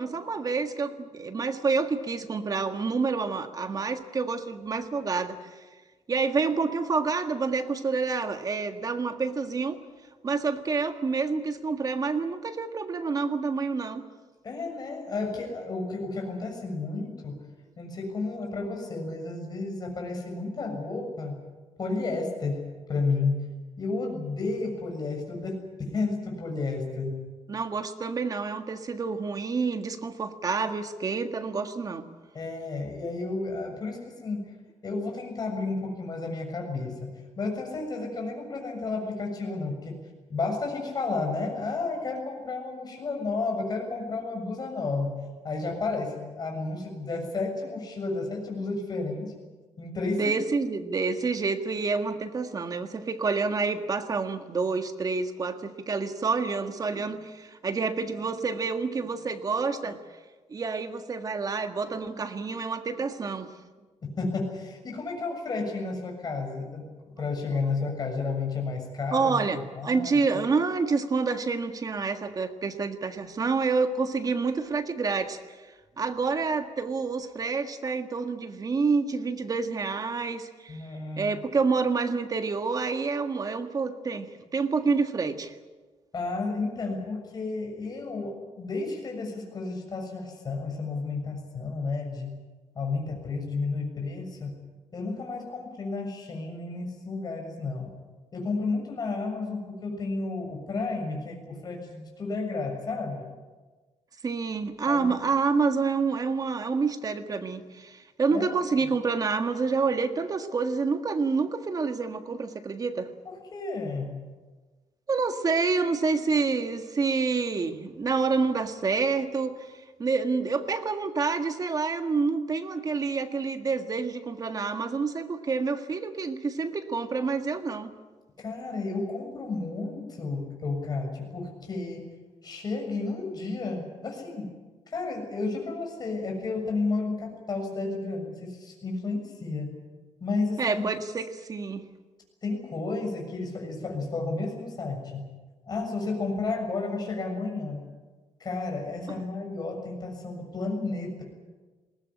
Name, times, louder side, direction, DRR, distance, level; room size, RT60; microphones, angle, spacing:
voice 1, 0.0-5.6 6.1-9.8 10.2-14.0 27.5-32.1 50.2-60.0 60.5-63.5 69.1-75.7 76.0-80.8 81.2-85.5 104.2-113.1 115.1-127.9 140.6-141.8 149.1-149.2, right 4 dB, 35° right, 7 dB, 1.7 m, -28 dB
voice 2, 14.4-17.4 17.8-21.4 21.8-22.6 22.9-23.4 23.8-27.2 32.3-34.5 34.8-40.0 40.3-45.2 45.4-49.3 49.8-50.4 64.2-66.8 67.2-69.4 69.8-70.4 80.7-81.4 86.1-92.4 92.8-94.6 94.9-97.9 98.3-103.3 104.9-105.1 108.3-108.5 113.5-114.2 128.4-132.0 132.4-134.5 134.9-139.7 140.2-140.8 142.4-145.3 145.7-147.8 148.4-151.2, left 3 dB, 35° left, 1 dB, 7.0 m, -32 dB
20.5 x 19.0 x 10.0 m, 1.3 s
cardioid pair, 140°, 11 cm